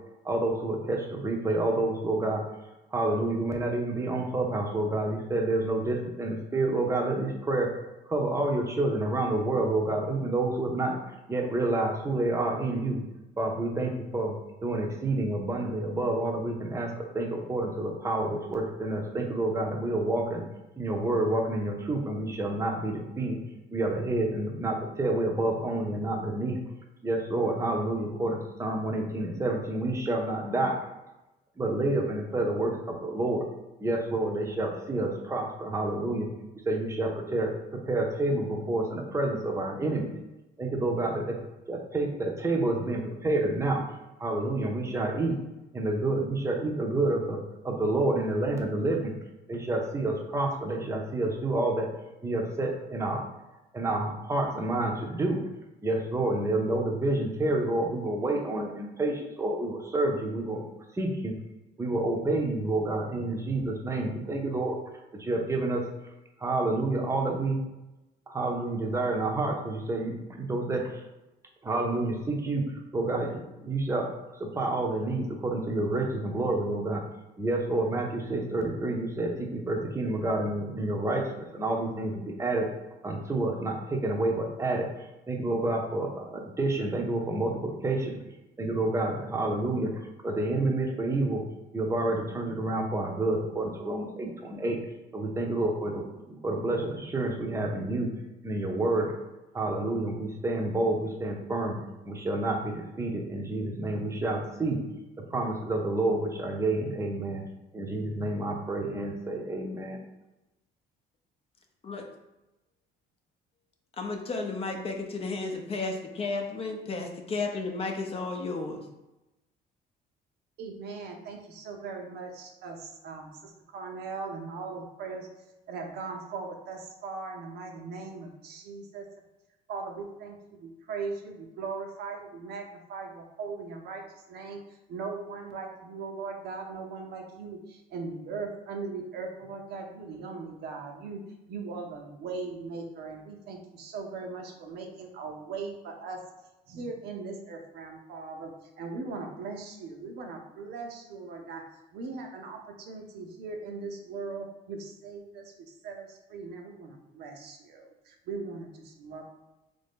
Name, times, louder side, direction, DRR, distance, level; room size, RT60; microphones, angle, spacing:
voice 1, 0.2-2.4 2.9-7.7 8.1-11.0 11.3-13.0 13.4-20.4 20.8-23.4 23.7-26.6 27.0-30.7 31.6-33.4 33.8-36.3 36.7-40.1 40.6-41.4 41.7-43.8 44.2-45.4 45.7-47.4 47.6-49.1 49.5-51.9 52.2-53.2 53.7-55.4 55.8-60.6 60.9-61.3 61.8-64.8 65.1-65.8 66.4-67.6 68.3-70.9 71.6-72.6 72.9-74.1 74.3-77.0 77.4-82.6 83.0-84.9 85.3-88.2 88.6-89.9 90.2-91.4 91.7-94.8 95.1-98.1 98.4-99.1 99.5-101.8 102.1-104.8 105.3-107.4 107.7-110.0, right 2 dB, 15° right, 1 dB, 0.6 m, -29 dB
voice 2, 114.0-118.8, left 3 dB, 35° left, 3 dB, 0.6 m, -33 dB
voice 3, 120.6-125.3 125.7-129.1 129.7-134.0 134.3-134.6 134.9-141.2 141.5-146.2 146.7-151.6 151.9-159.2, right 4 dB, 75° right, 2 dB, 0.7 m, -39 dB
3.2 x 2.6 x 3.5 m, 0.99 s
cardioid pair, 110°, 17 cm